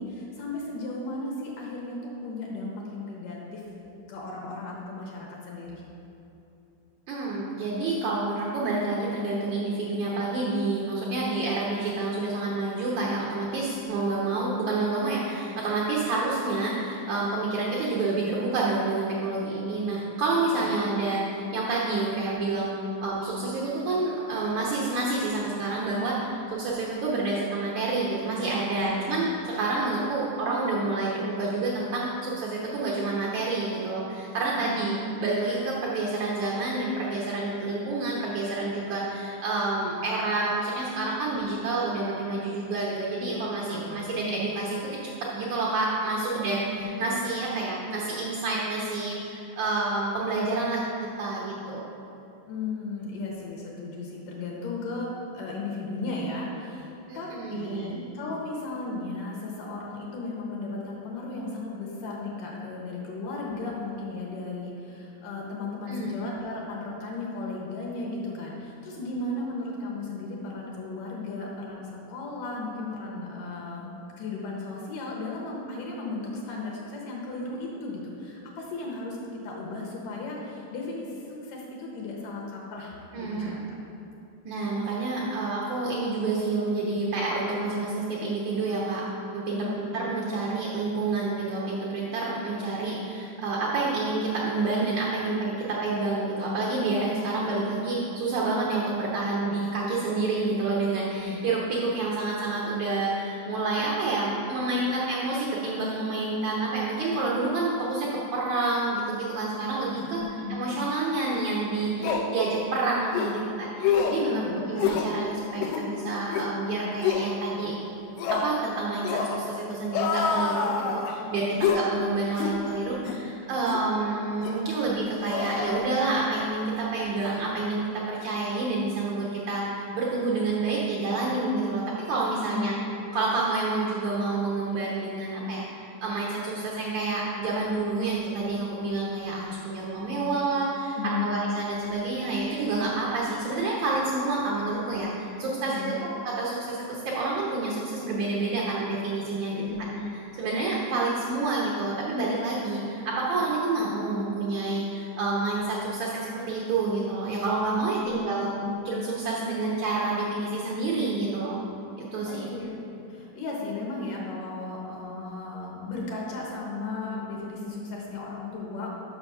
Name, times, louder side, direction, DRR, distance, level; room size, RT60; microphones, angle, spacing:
voice 1, 0.0-3.6 4.1-5.8 13.6-13.9 20.5-20.8 28.8-29.2 34.6-34.8 43.7-44.1 46.7-46.9 52.5-73.9 74.2-83.6 89.5-89.9 97.3-97.4 101.1-101.4 110.0-110.6 114.2-114.6 121.5-121.7 132.5-132.8 141.0-141.3 145.5-146.1 149.6-149.9 158.0-158.7 162.2-168.9, left 3 dB, 70° left, -2 dB, 2.3 m, -35 dB
voice 2, 7.1-22.7 23.0-44.8 45.0-50.9 51.2-51.8 57.1-57.9 65.9-66.2 83.1-83.6 84.5-89.0 89.3-110.2 110.5-117.7 118.3-132.7 133.1-149.6 150.4-158.5 158.9-161.6 162.0-162.4, right 3 dB, 70° right, -5 dB, 1.8 m, -28 dB
sound 1, 111.3-111.4 112.0-112.3 113.1-113.3 113.8-114.2 114.8-115.1 115.6-115.9 116.3-116.5 117.0-117.3 118.2-118.5 119.0-119.4 119.9-121.2 121.6-121.9 122.4-122.6 123.1-123.2 123.7-123.9 124.4-124.6 125.3-126.3 126.6-126.8, left 6 dB, 90° left, 2.6 m, -27 dB
6.2 x 6.2 x 5.5 m, 2.9 s
omnidirectional pair, 4.3 m